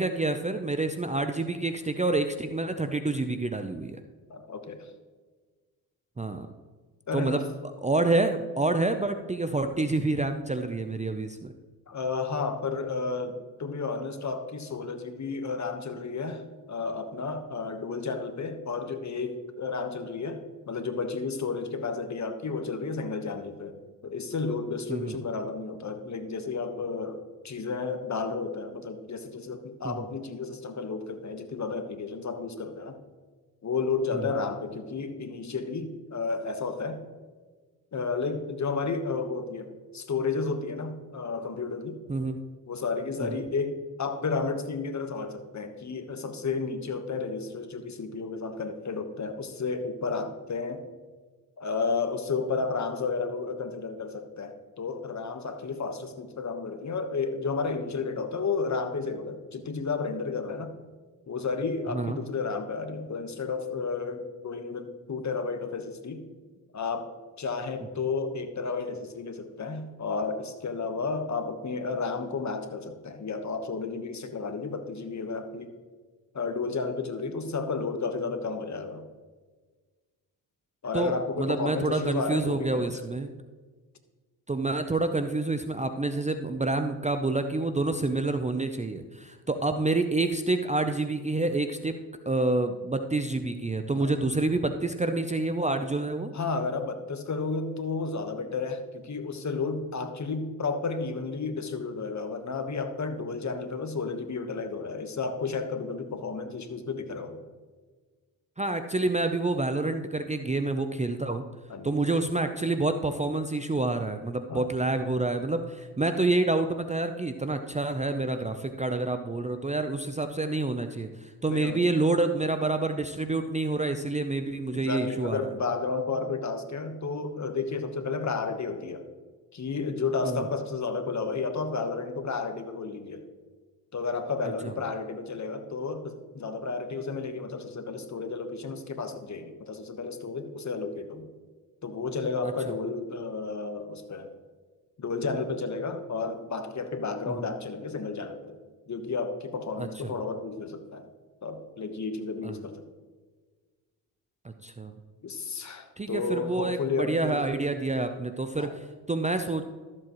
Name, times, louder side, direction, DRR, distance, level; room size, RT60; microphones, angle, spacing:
voice 1, 0.0-4.0 6.2-6.5 7.1-7.4 7.8-11.5 24.9-25.2 29.8-30.1 34.1-34.3 42.1-42.4 43.2-43.4 61.9-62.2 80.9-83.3 84.5-92.0 92.3-96.3 108.6-111.4 111.8-125.5 130.2-130.4 134.6-134.7 142.4-142.5 147.3-147.4 149.8-150.1 152.4-152.6 154.4-154.9 156.0-159.6, right 2 dB, 15° right, 8 dB, 0.6 m, -28 dB
voice 2, 4.3-4.9 7.1-7.4 11.9-16.4 16.7-23.8 24.0-27.2 27.4-33.0 33.6-37.0 37.9-42.0 42.7-50.8 51.6-60.7 61.3-66.3 66.7-75.7 76.3-79.0 80.8-83.1 93.9-94.1 96.3-107.4 111.7-112.0 114.5-114.7 121.5-121.8 124.7-129.0 129.5-133.2 133.9-141.3 141.8-144.3 145.0-148.5 148.9-151.0 151.4-152.8 155.2-157.5 158.6-158.8, left 4 dB, 40° left, 8 dB, 1.3 m, -32 dB
13.5 x 7.6 x 3.1 m, 1.4 s
supercardioid pair, 55°, 44 cm